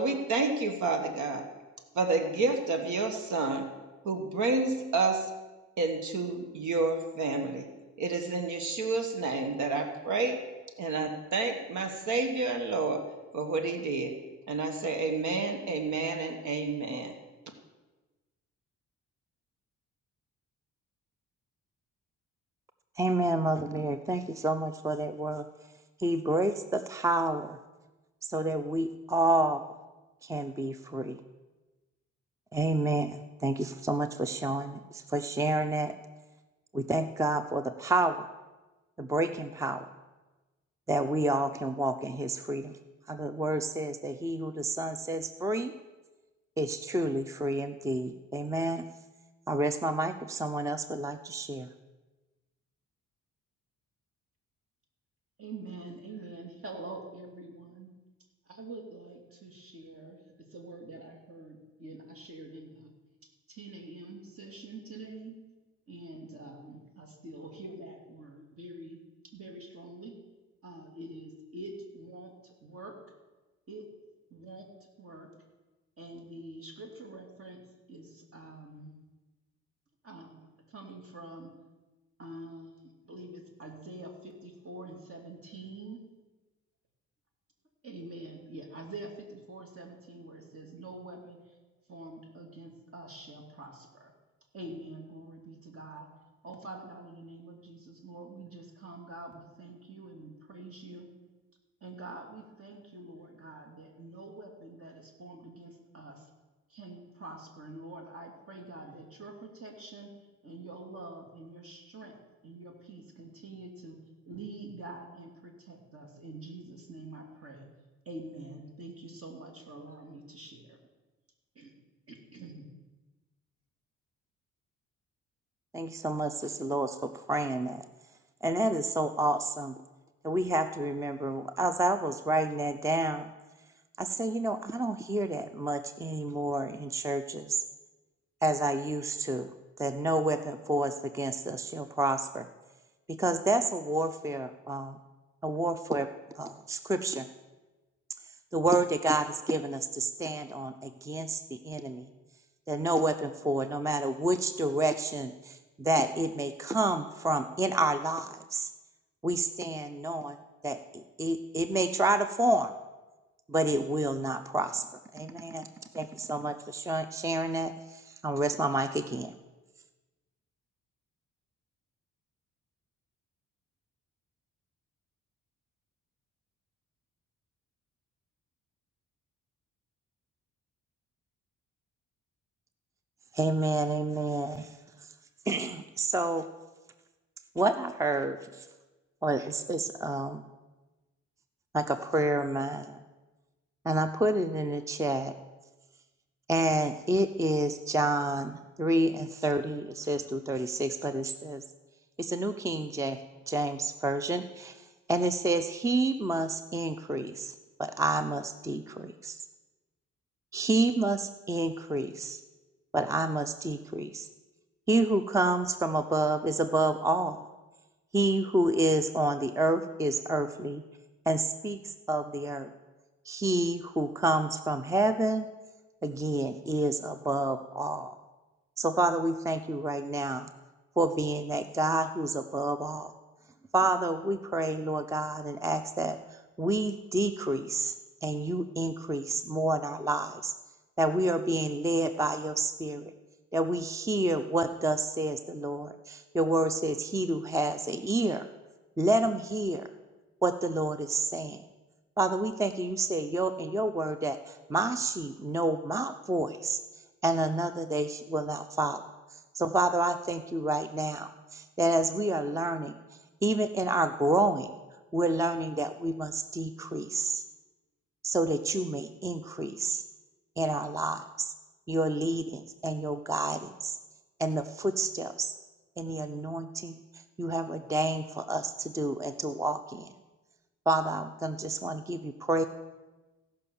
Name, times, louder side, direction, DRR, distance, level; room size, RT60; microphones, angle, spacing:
voice 1, 0.0-1.4 1.9-3.7 4.0-5.3 5.8-7.7 8.0-10.4 10.8-13.0 13.3-14.1 14.5-17.1, right 3 dB, 80° right, 6 dB, 1.4 m, -29 dB
voice 2, 23.0-25.5 26.0-27.6 28.2-29.7 30.2-31.2 32.5-35.9 36.7-38.3 39.0-39.9 40.9-42.8 43.1-45.7 46.6-48.9 49.5-51.7 125.7-127.8 128.4-129.8 130.2-133.3 134.0-137.6 138.4-139.5 139.8-142.5 143.1-145.0 145.4-146.1 146.4-147.3 148.5-152.1 152.7-158.7 159.2-160.4 160.6-162.7 163.5-164.9 165.1-165.7 165.9-169.3 183.3-184.8 185.5-186.5 187.6-188.7 189.2-190.4 191.7-193.0 193.8-195.3 196.5-201.6 202.2-203.2 203.5-207.5 207.8-209.4 210.5-212.4 212.9-214.3 214.9-217.5 218.1-220.8 221.3-222.7 223.3-225.5 226.0-228.1 228.8-230.5 231.0-233.1 233.7-237.9 238.2-240.5 241.0-243.1 243.5-248.4 249.0-249.9 250.4-251.6 252.2-256.8 257.2-259.0 259.5-263.0 263.4-264.7 265.1-267.4 268.2-270.0 270.6-271.5 271.9-274.0 274.4-275.5 276.0-277.0 277.4-280.1 280.9-282.7, right 2 dB, 10° right, 10 dB, 0.6 m, -29 dB
voice 3, 55.4-57.9 58.5-62.9 63.2-65.4 65.9-70.2 70.6-73.0 73.7-73.9 74.3-74.7 75.0-75.3 76.0-79.0 80.0-81.5 82.2-86.1 87.8-91.5 91.9-94.1 94.5-96.1 96.4-101.1 101.8-106.3 106.7-110.1 110.4-112.2 112.4-117.7 118.1-120.8 121.5-121.7 122.1-122.7, right 2 dB, 50° right, 2 dB, 2.7 m, -46 dB
16.0 x 5.7 x 7.0 m, 1.2 s
cardioid pair, 90°, 29 cm